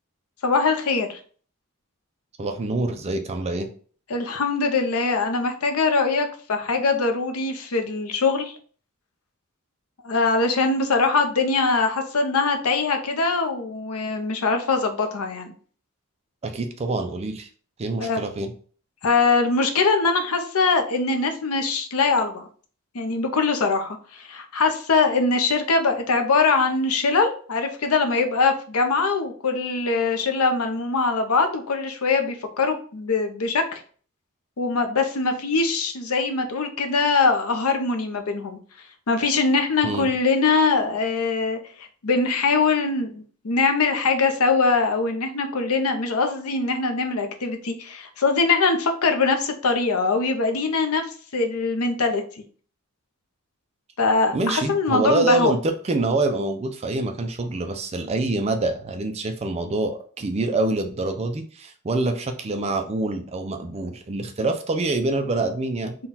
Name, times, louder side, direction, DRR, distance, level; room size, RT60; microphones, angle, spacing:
voice 1, 0.4-1.2 4.1-8.5 10.0-15.5 18.0-18.2 19.0-22.5 22.9-33.8 34.6-38.6 39.1-41.6 42.0-51.0 51.3-52.2 54.0-55.5, left 4 dB, 90° left, 6 dB, 0.7 m, -22 dB
voice 2, 2.4-3.7 16.4-17.5 17.8-18.5 39.8-40.1 54.3-55.6 55.8-65.9, right 2 dB, 30° right, 6 dB, 0.4 m, -26 dB
3.8 x 2.3 x 4.0 m, 0.43 s
head